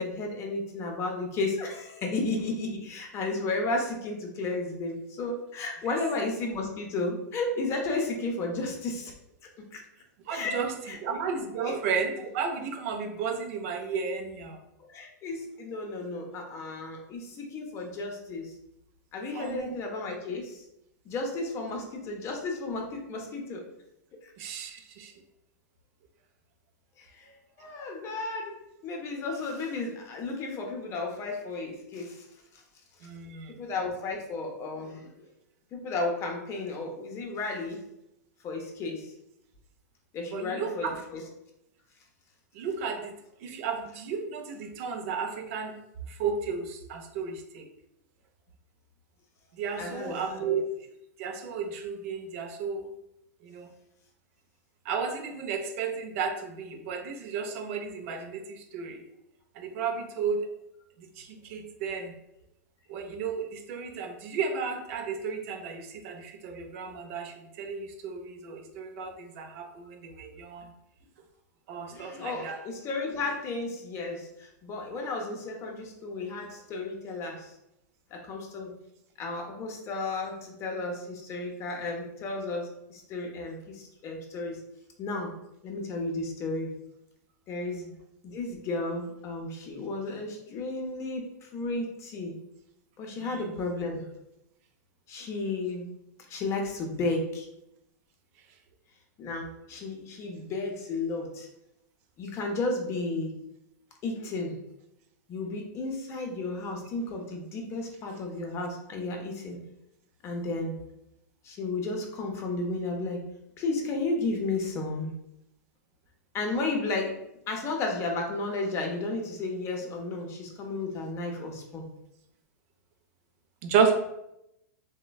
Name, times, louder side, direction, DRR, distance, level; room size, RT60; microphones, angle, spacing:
voice 1, 0.0-9.1 9.6-9.8 10.3-11.2 11.6-11.7 14.9-18.5 19.1-20.6 21.0-23.6 24.2-24.3 27.0-27.3 27.6-32.2 33.6-35.3 35.7-37.8 38.4-39.1 40.1-41.3 49.8-50.5 71.9-77.6 78.1-78.7 79.2-84.6 85.0-85.3 85.6-86.7 87.5-87.8 88.2-92.3 93.0-94.1 95.1-95.9 96.3-97.5 99.2-101.5 102.2-103.3 104.0-104.6 105.3-109.6 110.2-110.8 111.4-113.2 113.6-115.1 116.3-117.2 117.5-121.8, left 3 dB, 30° left, 2 dB, 0.6 m, -33 dB
voice 2, 10.3-10.7 11.0-14.6 19.3-19.7 24.4-25.1 33.0-33.5 40.3-40.9 42.6-43.1 43.4-45.7 46.2-47.6 49.6-50.6 51.2-52.9 53.5-53.7 54.9-58.4 58.7-59.0 59.6-60.4 61.2-62.1 62.9-70.7 71.7-72.6 123.6-123.9, right 6 dB, 50° right, 5 dB, 0.5 m, -32 dB
3.0 x 2.1 x 2.3 m, 0.83 s
hypercardioid pair, 120°, 9 cm